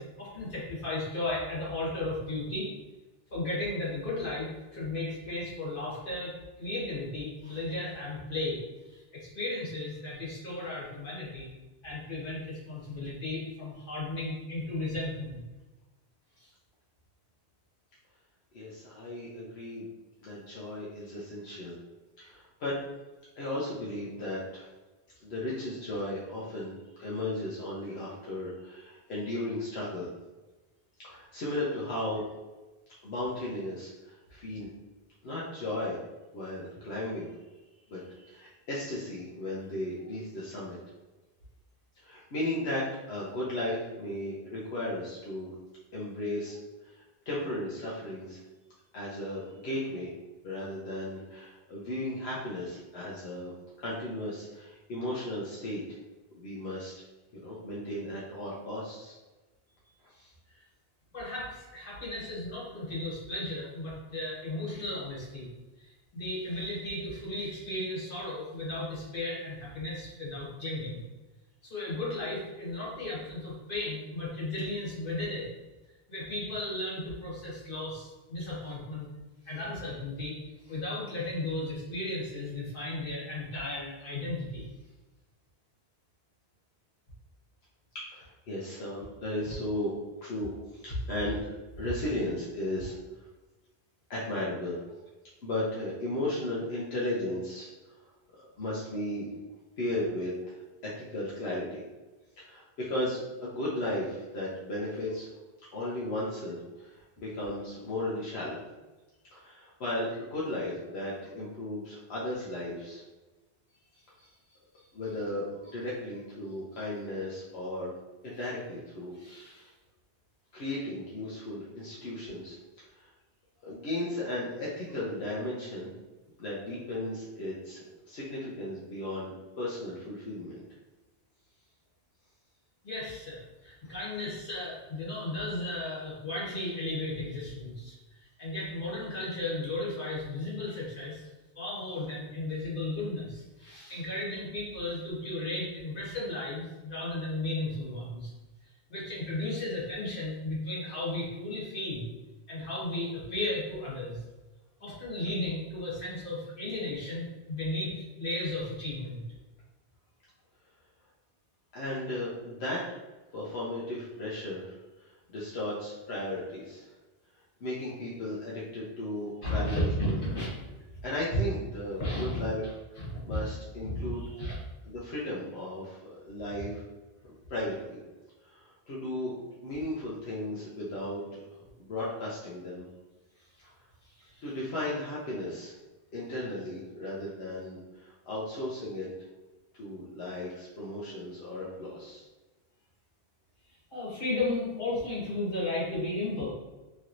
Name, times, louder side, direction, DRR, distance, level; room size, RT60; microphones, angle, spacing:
voice 1, 0.0-2.7 3.3-6.3 6.6-8.6 8.8-11.5 11.8-15.4 16.4-16.5 60.5-60.6 61.1-65.5 65.8-71.0 71.6-75.5 76.1-79.1 79.4-80.4 80.6-84.7 89.4-89.5 114.2-114.3 114.7-114.8 116.7-116.8 119.1-119.7 132.8-141.3 141.5-148.3 148.9-152.1 152.5-154.2 154.8-159.2 169.4-170.5 172.0-172.7 173.0-173.4 173.8-174.6 183.4-183.7 184.0-184.5 193.7-196.5, left 2 dB, 55° left, -7 dB, 1.4 m, -35 dB
voice 2, 18.5-19.9 20.2-21.7 22.2-22.8 23.4-24.7 25.2-30.1 31.0-32.2 32.9-34.7 35.2-36.0 36.3-37.3 37.9-40.8 42.0-45.5 45.9-46.5 46.8-48.4 48.9-50.1 50.4-53.5 53.8-55.8 56.3-56.9 57.3-59.1 60.0-60.3 87.9-89.9 90.2-91.4 91.8-93.0 94.1-94.8 95.4-98.0 98.6-99.3 99.8-101.8 102.4-105.3 105.7-108.6 109.3-113.0 114.9-117.9 118.2-119.6 120.5-123.1 123.6-125.9 126.4-130.6 161.7-162.8 163.3-166.9 167.6-170.2 171.0-172.6 173.2-174.2 174.8-176.8 177.5-178.0 178.4-179.3 179.6-181.4 181.8-182.9 184.4-185.7 186.1-189.1 189.7-192.2, left 1 dB, 80° left, -6 dB, 0.9 m, -35 dB
3.1 x 2.9 x 2.5 m, 1.2 s
omnidirectional pair, 1.1 m